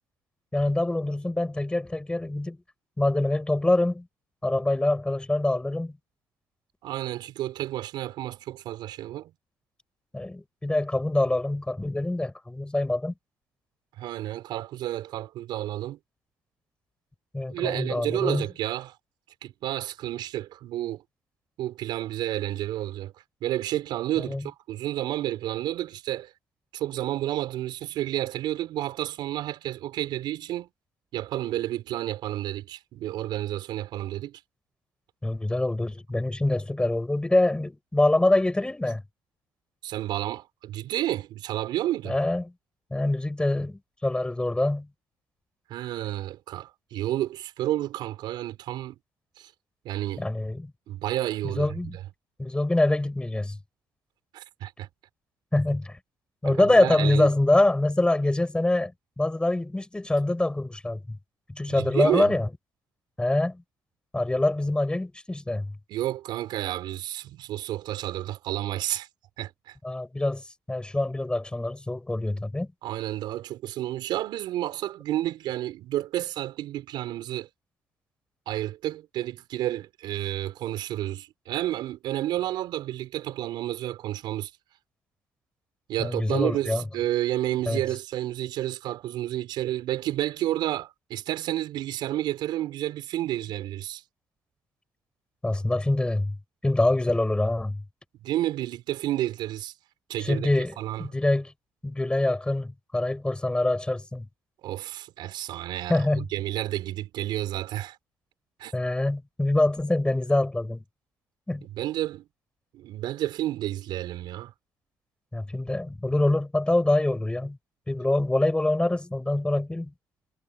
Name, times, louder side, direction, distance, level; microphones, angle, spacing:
voice 1, 0.5-2.6 3.0-4.1 4.4-5.9 10.1-13.1 17.3-18.5 24.2-24.5 35.2-39.0 42.0-42.4 42.9-44.9 50.2-50.7 51.4-52.0 52.4-53.6 55.5-56.0 56.4-58.9 59.2-61.2 61.5-62.5 63.2-63.6 64.1-65.7 69.8-70.4 70.7-72.7 86.0-86.8 87.7-87.8 95.4-96.4 96.6-97.8 100.2-101.5 101.8-104.2 105.9-106.2 108.7-110.8 111.5-111.7 115.3-117.6 117.9-119.9, left 2 dB, 10° left, 6.5 m, -25 dB
voice 2, 6.8-9.3 14.0-16.0 17.5-18.9 19.4-21.0 21.6-23.1 23.4-26.3 26.7-30.7 31.1-34.4 39.8-42.2 45.7-49.0 49.4-49.5 49.8-50.3 50.9-51.7 54.3-54.9 56.4-57.3 61.8-62.3 65.9-69.1 69.4-69.7 72.8-77.5 78.5-84.5 85.9-94.0 98.2-99.7 100.1-100.5 100.8-101.1 104.6-108.0 108.6-108.7 111.7-112.2 112.7-114.5, right 14 dB, 80° right, 4.6 m, -30 dB
cardioid pair, 90°, 8 cm